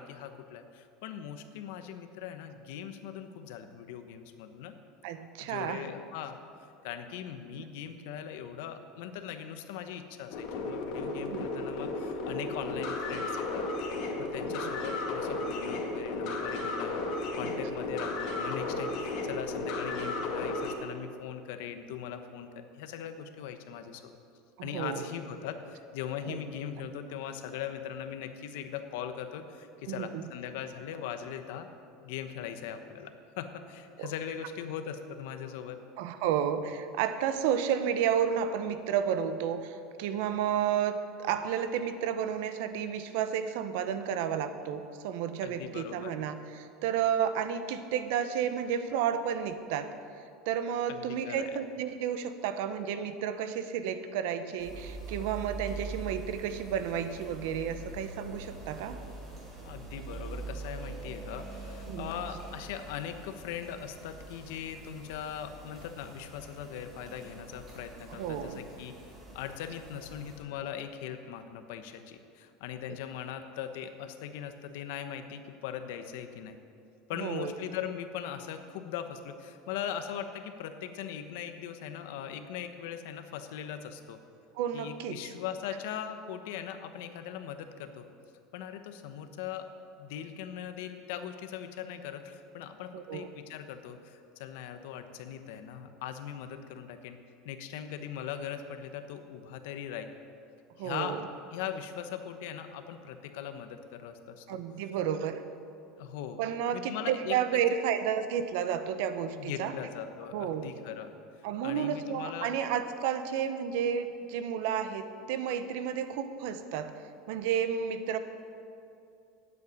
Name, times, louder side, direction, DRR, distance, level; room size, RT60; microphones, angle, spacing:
voice 1, 0.0-4.7 5.5-6.4 6.8-13.7 14.2-17.0 17.3-24.2 24.6-31.7 32.0-35.8 45.4-46.2 50.9-51.5 59.6-69.0 69.3-76.6 77.1-84.2 84.7-88.1 88.5-89.7 90.0-97.2 97.4-100.1 100.8-101.2 101.5-104.6 106.0-106.4 106.7-107.4 109.3-111.1 111.6-112.5, left 9 dB, 75° left, 8 dB, 1.0 m, -40 dB
voice 2, 5.0-5.9 11.3-11.5 14.6-14.7 17.4-17.5 24.6-25.1 26.3-26.4 29.9-30.2 34.0-34.1 36.0-49.9 50.5-59.0 61.9-62.1 68.2-68.6 77.2-77.5 84.6-85.2 92.9-93.3 100.8-101.3 104.5-105.4 106.4-109.7 110.3-110.7 111.4-116.9 117.3-118.2, right 8 dB, 70° right, 10 dB, 0.9 m, -31 dB
Vintage sci-fi ray with monsters, 10.3-20.7, left 2 dB, 50° left, 1.8 m, -34 dB
sound 1, 54.6-70.4, right 3 dB, 25° right, 3.4 m, -44 dB
9.7 x 8.1 x 9.3 m, 2.5 s
supercardioid pair, 155°, 0 cm